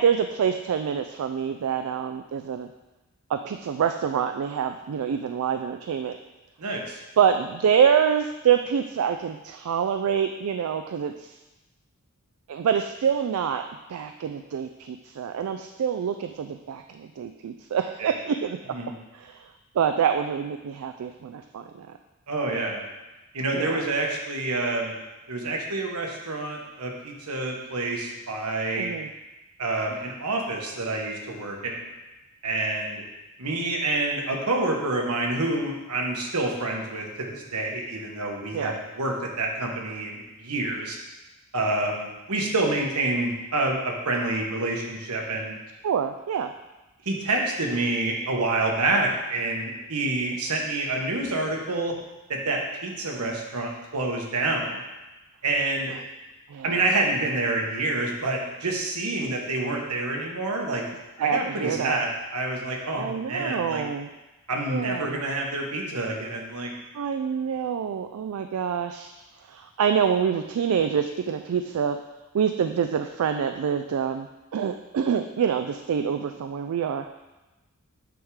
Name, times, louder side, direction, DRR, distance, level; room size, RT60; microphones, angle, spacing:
voice 1, 0.0-2.7 3.3-6.1 7.2-11.3 12.5-18.8 19.1-19.5 19.8-21.9 23.5-23.8 28.8-29.1 38.5-38.7 45.8-46.5 56.5-56.7 61.2-62.0 62.9-64.1 64.7-65.2 66.9-69.1 69.5-72.0 72.3-74.3 74.5-77.0, right 7 dB, 70° right, 7 dB, 0.3 m, -26 dB
voice 2, 6.6-7.0 18.0-18.1 18.7-18.9 22.3-22.8 23.3-24.9 25.3-28.9 29.6-31.9 32.4-33.0 33.4-41.0 41.5-45.6 47.0-52.0 52.3-54.8 55.4-55.9 56.6-60.9 61.2-63.8 64.5-66.7, right 2 dB, 85° right, 0 dB, 1.3 m, -27 dB
9.0 x 3.7 x 4.8 m, 1.1 s
head